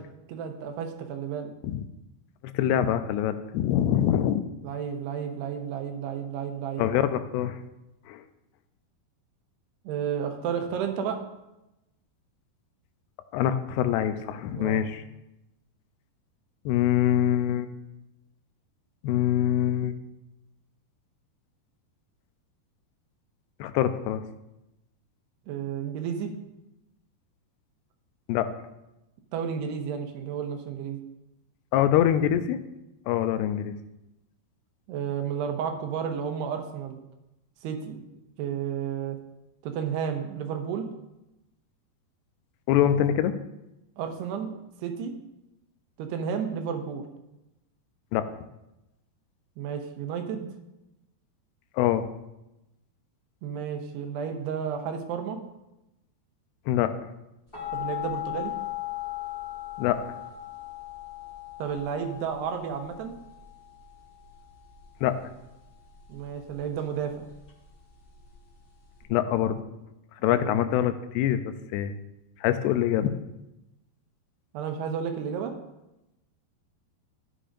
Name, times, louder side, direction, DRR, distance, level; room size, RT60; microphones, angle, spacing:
voice 1, 0.3-1.5 4.6-6.9 9.8-11.2 14.5-14.8 25.5-26.3 29.3-31.0 34.9-37.0 37.6-38.0 38.4-39.2 39.6-40.8 44.0-44.5 44.8-45.1 46.0-47.0 49.6-50.5 53.4-55.4 57.7-58.5 61.6-63.1 66.1-67.3 70.3-70.6 74.5-75.5, right 7 dB, 85° right, 5 dB, 3.1 m, -32 dB
voice 2, 2.4-4.4 6.8-7.6 8.1-8.2 13.3-15.0 16.7-17.7 19.0-19.9 23.6-24.2 28.3-28.5 31.7-32.6 33.1-33.7 42.7-43.4 48.1-48.3 51.8-52.1 56.7-56.9 59.8-60.0 65.0-65.2 69.1-69.6 70.2-71.9 72.4-73.1, left 11 dB, 85° left, 10 dB, 2.6 m, -24 dB
sound 1, 57.5-69.0, left 15 dB, 20° left, 1.6 m, -39 dB
13.5 x 10.0 x 2.6 m, 0.93 s
omnidirectional pair, 4.7 m